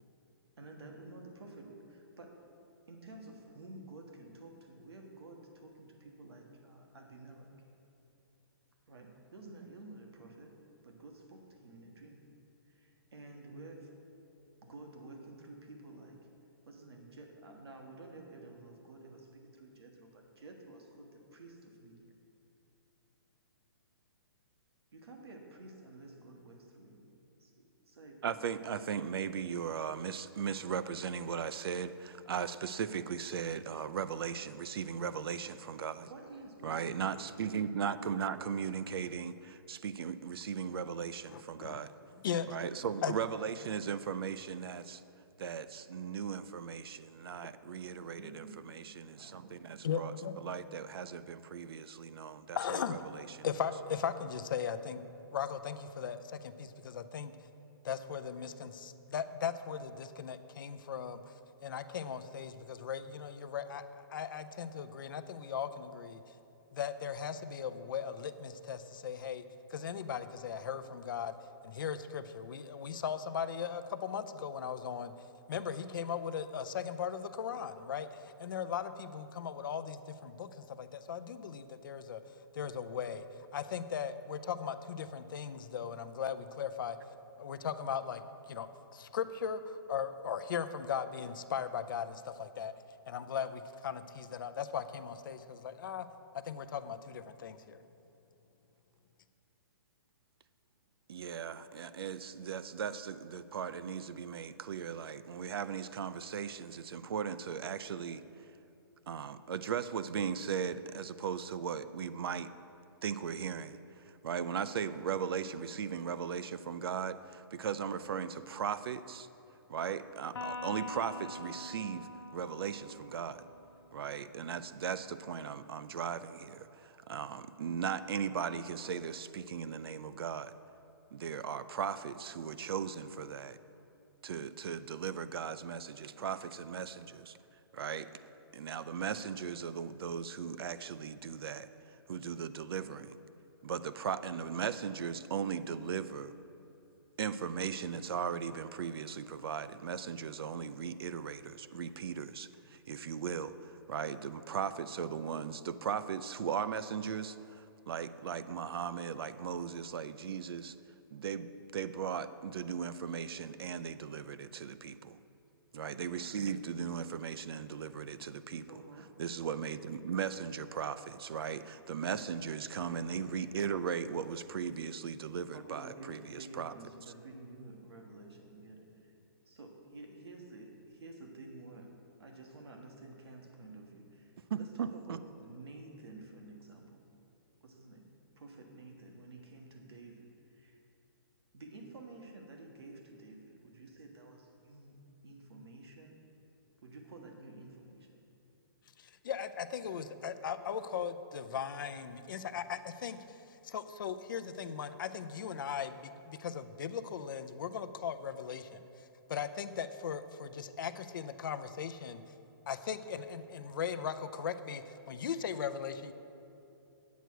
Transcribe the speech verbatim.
And then that would know the Prophet. But in terms of whom God can talk to, we have God talking to people like uh, Abimelech. Right? He was, not, he was not a prophet, but God spoke to him in a dream. And we have God working through people like, what's his name? Je- uh, now, we don't have evidence of God ever speaking through Jethro, but Jethro was called the priest of Midian. You can't be a priest unless God works through you. I think I think maybe you're uh, mis- misrepresenting what I said. I specifically said uh, revelation, receiving revelation from God, right? Not speaking, not com- not communicating, speaking, receiving revelation from God, yeah. Right? So revelation is information that's that's new information, not reiterated information. It's something that's yeah. brought to the light that hasn't been previously known. That's what revelation if is. I if I could just say, I think Rocco, thank you for that second piece, because I think that's where the miscon that that's where the disconnect came from. And I came on stage because, right, you know, you're right. I, I, I tend to agree, and I think we all can agree that there has to be a way, a litmus test to say, hey, because anybody can say, I heard from God, and here is scripture. We we saw somebody a, a couple months ago when I was on. Remember, he came up with a, a second part of the Quran, right? And there are a lot of people who come up with all these different books and stuff like that. So I do believe that there's a there's a way. I think that we're talking about two different things, though, and I'm glad we clarified. We're talking about, like, you know, scripture or, or hearing from God, being inspired by God and stuff like that. And I'm glad we kind of teased that out. That's why I came on stage, because, like, ah, I think we're talking about two different things here. Yeah, it's that's that's the, the part that needs to be made clear. Like, when we're having these conversations, it's important to actually um, address what's being said as opposed to what we might think we're hearing. Right? When I say revelation, receiving revelation from God, because I'm referring to prophets, right? Uh, only prophets receive revelations from God, right? And that's that's the point I'm I'm driving here. Um, not anybody can say they're speaking in the name of God. There are prophets who were chosen for that, to to deliver God's messages, prophets and messengers, right? And now the messengers are the, those who actually do that, who do the delivering. But the pro and the messengers only deliver information that's already been previously provided. Messengers are only reiterators, repeaters, if you will, right? The prophets are the ones, the prophets who are messengers, like like Muhammad, like Moses, like Jesus, they they brought the new information and they delivered it to the people, right? They received the new information and delivered it to the people. This is what made them messenger prophets, right? The messengers come and they reiterate what was previously delivered by previous prophets. So here's the here's the thing where I just want to understand Ken's point of view. Let's talk about Nathan for an example. What's his name? Prophet Nathan, when he came to David. The information that he gave to David, would you say that was new information? Would you call that new information? Yeah, I, I think it was, I, I would call it divine insight. I, I think, so So here's the thing, Mun. I think you and I, because of biblical lens, we're going to call it revelation. But I think that for, for just accuracy in the conversation, I think, and, and, and Ray and Rocco, correct me, when you say revelation,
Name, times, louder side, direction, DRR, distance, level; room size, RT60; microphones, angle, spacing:
voice 1, 0.6-2.4 2.9-7.5 8.9-10.5 10.8-12.2 12.7-13.9 14.6-16.2 16.7-22.2 24.9-28.2 36.1-37.2 48.1-48.6 49.1-49.6 166.1-166.3 168.6-169.1 172.7-173.0 175.5-179.2 179.5-181.9 182.2-187.1 187.6-190.8 191.5-195.0 195.2-196.2 196.8-198.2, right 2 dB, 85° right, 2 dB, 1.4 m, -51 dB
voice 2, 28.2-36.1 36.6-41.9 42.5-45.0 45.4-50.1 50.4-53.5 101.1-108.2 109.1-112.5 113.0-113.8 114.2-119.3 119.7-123.4 123.9-130.5 131.1-133.6 134.2-137.4 137.7-138.1 138.5-141.7 142.1-143.2 143.6-146.3 147.2-160.8 161.1-165.2 165.7-168.7 169.2-176.7 184.5-185.2, right 7 dB, 70° right, 14 dB, 0.5 m, -37 dB
voice 3, 41.3-41.8 42.2-42.5 43.0-43.1 49.8-50.4 52.6-53.0 53.4-55.0 55.3-57.3 57.8-61.3 61.6-66.2 66.7-69.4 69.7-71.3 71.6-75.1 75.5-82.2 82.5-83.3 83.5-87.0 87.4-92.7 93.1-96.1 96.3-97.8 199.0-212.2 212.7-216.1, left 7 dB, 55° left, 11 dB, 0.5 m, -38 dB
Electric guitar, 120.3-123.9, left 2 dB, 80° left, 1.0 m, -44 dB
9.1 x 8.1 x 4.7 m, 2.8 s
hypercardioid pair, 155°, 13 cm